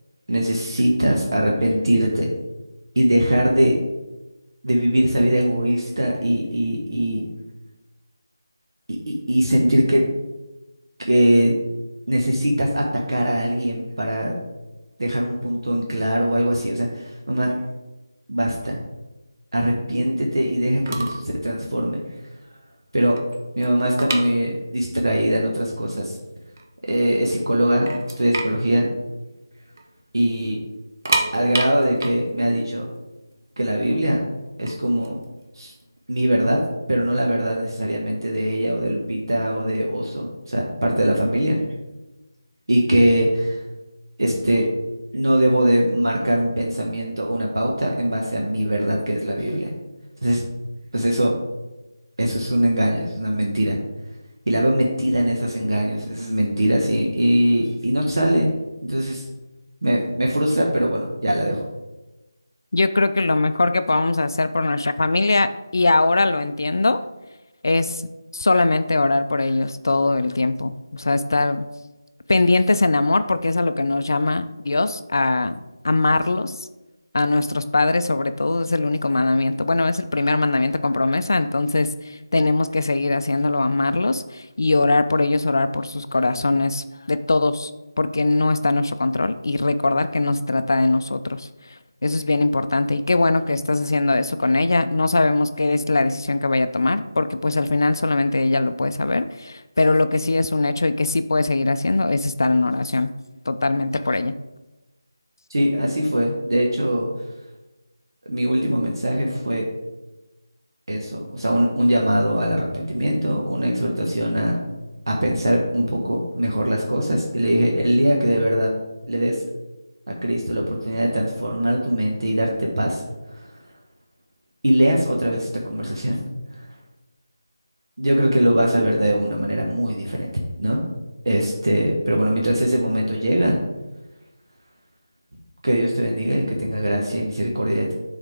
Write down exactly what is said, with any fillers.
Necesitas arrepentirte y dejar de, de vivir esa vida egoísta y, y, y, y, y sentir que, que necesitas atacar a alguien para dejar un punto en claro o algo así. O sea, mamá, basta. Arrepiéntete y deja que Jesús se transforme. Pero mi mamá está muy distraída en otras cosas. Eh, es psicóloga, estudia psicología y al grado de que me ha dicho que la Biblia es como mi verdad, pero no la verdad necesariamente de ella o de Lupita o de Oso, o sea, parte de la familia. Y que este, no debo de marcar un pensamiento, una pauta en base a mi verdad que es la Biblia. Entonces, pues eso, eso es un engaño, es una mentira. Y la veo metida en esos engaños, esas mentiras y, y, y no sale. Entonces me, me frustra, pero bueno, ya la dejo. Yo creo que lo mejor que podemos hacer por nuestra familia, y ahora lo entiendo, es solamente orar por ellos todo el tiempo. O sea, estar pendientes en amor, porque es a lo que nos llama Dios, a amarlos, a nuestros padres sobre todo, es el único mandamiento. Bueno, es el primer mandamiento con promesa, entonces tenemos que seguir haciéndolo, amarlos y orar por ellos, orar por sus corazones de todos, porque no está en nuestro control, y recordar que no se trata de nosotros. Eso es bien importante y qué bueno que estás haciendo eso con ella. No sabemos qué es la decisión que vaya a tomar, porque pues al final solamente ella lo puede saber, pero lo que sí es un hecho y que sí puede seguir haciendo es estar en oración totalmente por ella. Sí, así fue. De hecho, mi último mensaje fue eso, o sea, un, un llamado al arrepentimiento, una exhortación a, a pensar un poco mejor las cosas. Le dije, el día que de verdad le des a Cristo la oportunidad de transformar tu mente y darte paz, y leas otra vez esta conversación, yo creo que lo vas a ver de una manera muy diferente, ¿no? Este, pero bueno, mientras ese momento llega, que Dios te bendiga y que tenga gracia y misericordia de ti.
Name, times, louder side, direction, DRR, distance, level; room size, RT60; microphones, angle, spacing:
voice 1, 0.3-2.3 2.9-3.8 4.6-7.2 9.1-10.0 11.1-11.5 12.1-14.4 15.0-17.6 18.3-18.8 19.5-22.2 22.9-23.1 23.6-26.2 26.9-27.9 28.2-28.9 30.1-30.6 31.3-32.8 33.6-34.2 34.6-35.2 35.5-35.7 36.1-36.6 36.9-41.6 42.7-43.6 44.2-44.7 45.1-49.7 50.2-50.4 50.9-51.3 52.2-53.8 54.5-58.5 58.8-59.2 59.8-61.6 105.5-107.1 108.2-109.6 110.9-114.6 115.1-118.7 119.1-119.4 120.2-123.0 123.3-123.5 124.6-126.2 126.5-126.7 128.0-130.3 130.6-130.9 131.2-133.6 135.6-137.9, equal, 75° right, -1 dB, 1.3 m, -21 dB
sound 1, 20.9-21.3 21.6-21.8 22.3-22.4 22.7-25.0 25.2-25.3 26.0-26.1 26.4-27.1 27.5-27.6 27.9-29.8 30.1-30.2 30.8-33.7 34.5-36.2, right 2 dB, 40° right, 0.8 m, -28 dB
voice 2, 62.7-67.0 67.6-68.0 68.3-71.6 72.3-75.5 75.8-76.6 77.1-87.7 88.0-103.1 103.5-104.3, left 2 dB, 60° left, 11 dB, 0.4 m, -21 dB
9.1 x 4.0 x 3.5 m, 1.0 s
figure-of-eight pair, 170°, 2 cm